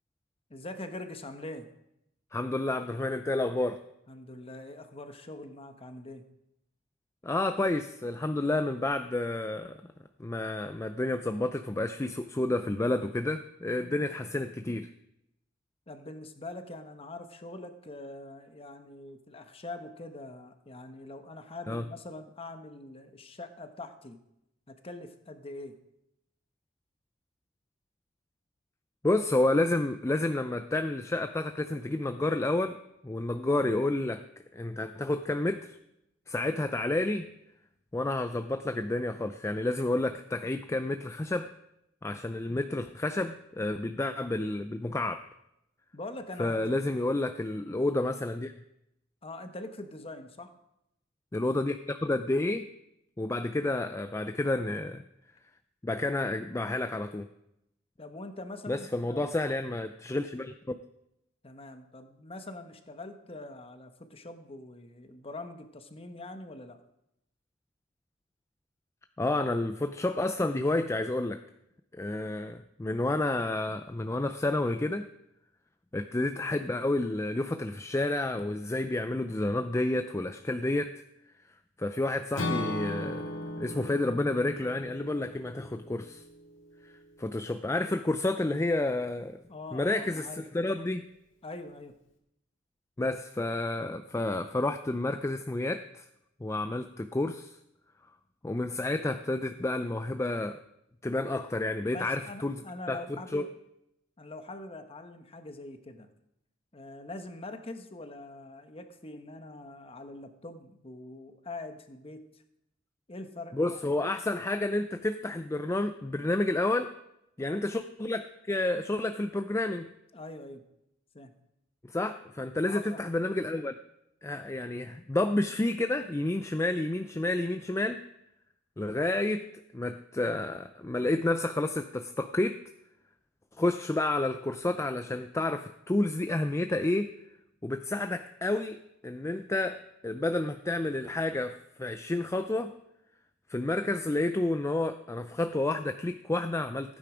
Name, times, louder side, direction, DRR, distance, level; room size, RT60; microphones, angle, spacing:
voice 1, 0.5-1.7 4.1-6.2 15.9-24.2 24.7-25.7 33.4-33.6 42.1-42.3 45.9-46.6 49.2-50.5 53.3-53.5 58.0-59.3 61.4-66.8 89.5-90.4 91.4-92.0 101.8-103.5 104.2-106.1 106.7-112.4 113.1-113.9 117.4-117.6 120.1-120.6 121.1-121.3 122.7-123.0, left 2 dB, 30° left, 8 dB, 1.0 m, -43 dB
voice 2, 2.3-3.8 7.2-9.8 10.2-14.9 21.7-21.8 29.0-32.8 33.0-34.2 34.5-35.8 36.3-37.3 37.9-41.5 42.0-45.2 46.4-48.5 51.3-52.7 53.2-55.0 55.8-57.3 58.7-60.8 69.2-71.4 71.9-75.1 75.9-80.9 81.8-83.3 83.6-86.2 87.2-89.4 89.7-91.1 93.0-96.0 96.4-97.5 98.4-100.6 101.0-102.6 102.9-103.5 113.5-116.9 117.4-119.9 121.8-123.7 124.2-128.0 128.8-129.4 129.7-132.6 133.6-137.1 137.6-138.8 139.0-141.5 141.8-142.7 143.5-147.0, left 2 dB, 15° left, 8 dB, 0.4 m, -30 dB
Acoustic guitar / Strum, 82.3-86.5, left 1 dB, 70° left, 1.9 m, -36 dB
15.0 x 9.3 x 5.0 m, 0.82 s
head